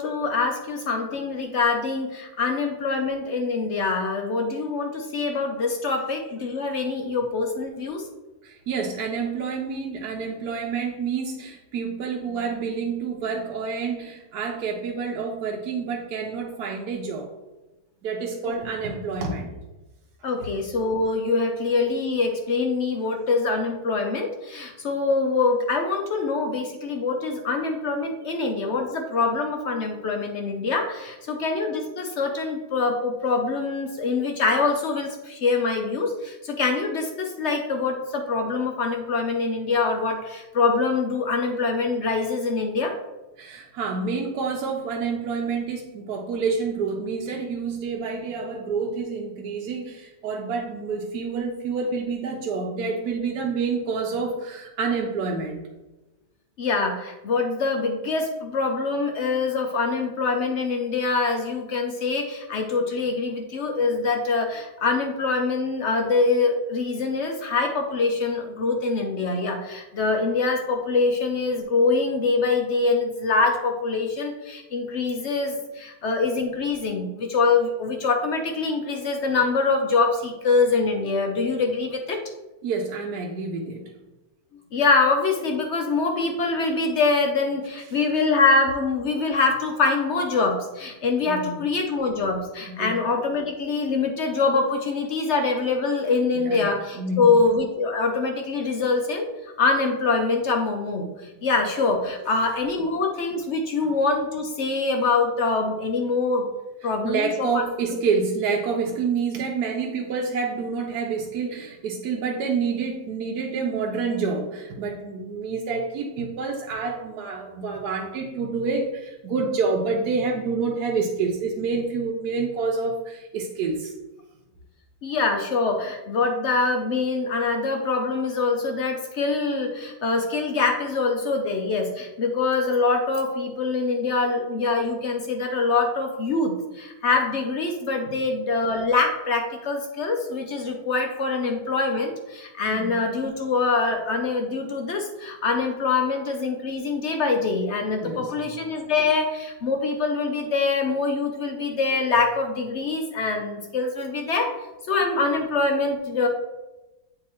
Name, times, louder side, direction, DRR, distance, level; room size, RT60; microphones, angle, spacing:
voice 1, 0.0-8.0 18.4-18.5 20.2-42.9 56.6-82.2 84.7-106.5 106.8-107.6 125.0-154.5 154.8-156.3, left 4 dB, 60° left, 3 dB, 0.7 m, -24 dB
voice 2, 8.4-17.3 18.0-19.5 43.4-55.6 82.6-83.8 91.3-91.6 92.7-92.9 96.4-96.7 97.0-97.2 107.0-123.9 142.6-142.9 148.0-148.3, right 4 dB, 75° right, -1 dB, 1.2 m, -28 dB
7.8 x 2.9 x 4.2 m, 1.1 s
omnidirectional pair, 1.7 m